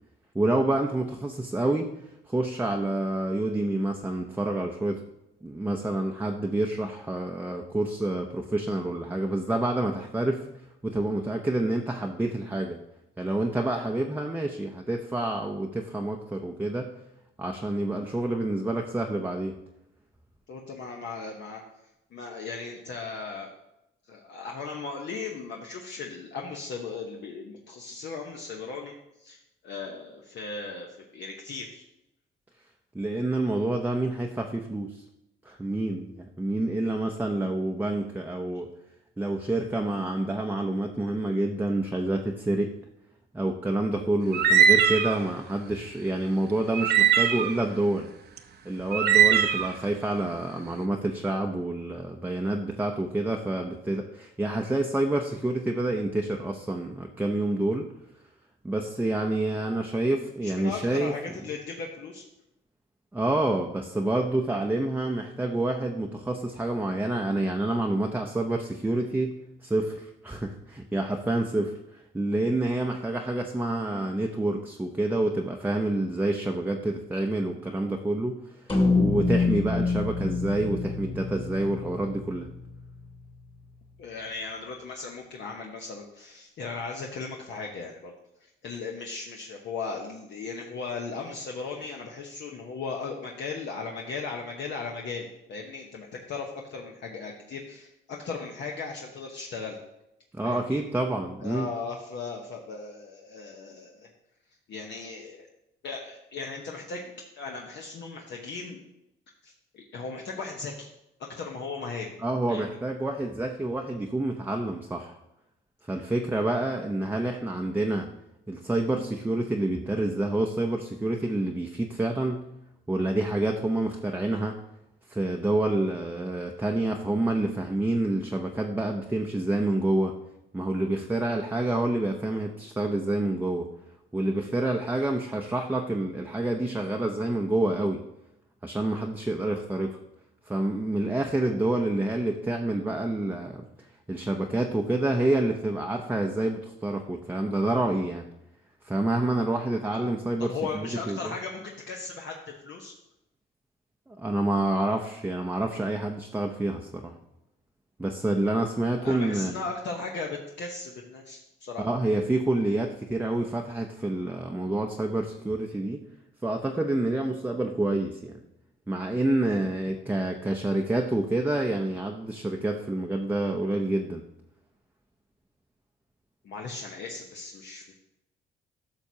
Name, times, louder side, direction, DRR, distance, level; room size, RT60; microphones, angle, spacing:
voice 1, 0.3-1.9 2.3-5.0 5.4-10.5 10.8-12.8 13.2-16.9 17.4-19.5 32.9-35.0 35.4-38.7 39.2-42.7 43.3-48.1 48.6-57.9 58.6-61.1 63.1-69.4 69.6-82.5 100.3-101.7 112.2-115.2 115.9-118.1 118.5-122.4 122.9-124.5 125.1-130.1 130.5-133.7 134.1-138.0 138.6-140.0 140.5-143.6 144.1-148.3 148.8-151.3 154.1-157.1 158.0-159.6 161.8-166.0 166.4-168.3 168.9-174.2, right 2 dB, 10° right, 1 dB, 0.6 m, -28 dB
voice 2, 20.5-21.6 22.1-23.5 24.1-28.9 29.2-30.9 31.1-31.8 60.4-62.2 84.0-88.1 88.4-99.8 100.4-100.8 101.4-104.1 104.7-105.5 105.8-108.8 109.4-110.9 111.4-112.1 112.5-112.8 150.4-152.9 159.0-161.8 176.4-178.0, left 4 dB, 65° left, 0 dB, 1.0 m, -37 dB
sound 1, 44.3-45.2 45.7-45.8 46.7-47.6 48.4-48.5 48.8-49.7, right 8 dB, 55° right, 0.7 m, -20 dB
sound 2, 78.7-83.2, left 3 dB, 30° left, 1.9 m, -27 dB
11.5 x 6.2 x 2.8 m, 0.86 s
cardioid pair, 90°, 20 cm